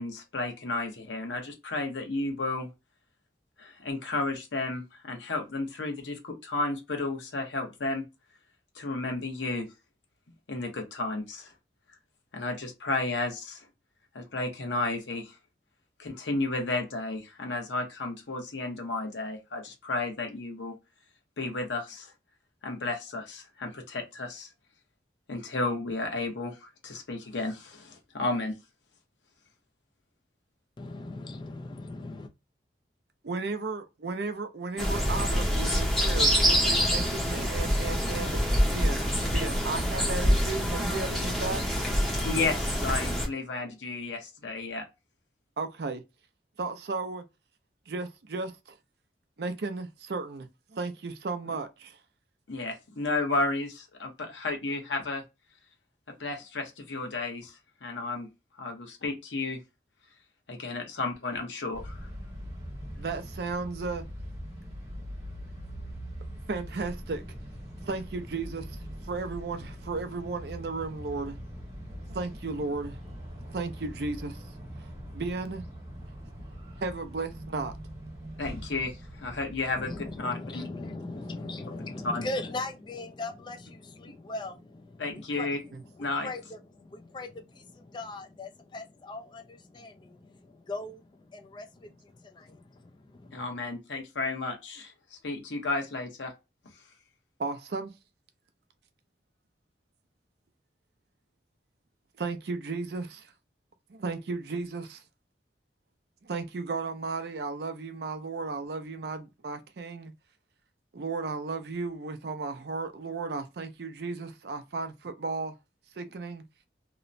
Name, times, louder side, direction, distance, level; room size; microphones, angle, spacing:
voice 1, 0.0-2.7 3.6-8.0 8.7-9.6 10.5-11.5 12.3-13.7 14.1-15.3 16.0-20.7 21.4-22.1 22.6-24.5 25.3-28.5 42.2-44.8 52.5-55.2 56.2-58.3 58.6-59.6 60.5-62.0 78.4-79.9 80.2-80.6 82.0-82.2 84.1-84.2 85.0-85.6 86.0-86.3 93.3-96.3, left 3 dB, 90° left, 0.9 m, -32 dB
voice 2, 30.8-32.3 79.8-93.6, left 2 dB, 25° left, 0.3 m, -40 dB
voice 3, 33.2-38.4 38.7-39.0 39.3-41.7 45.6-46.0 46.6-47.2 47.9-48.8 49.4-52.0 63.0-64.1 66.5-67.2 67.8-68.7 69.1-71.4 72.1-73.0 73.5-74.4 75.1-75.6 76.8-77.7 80.9-81.0 85.7-85.8 97.4-97.9 102.2-103.3 103.9-105.0 106.2-110.1 110.9-115.5 116.0-116.4, right 3 dB, 65° right, 0.5 m, -34 dB
sound 1, 34.8-43.3, equal, ahead, 0.7 m, -26 dB
sound 2, 61.7-80.2, equal, 35° right, 1.1 m, -42 dB
2.9 x 2.1 x 2.5 m
head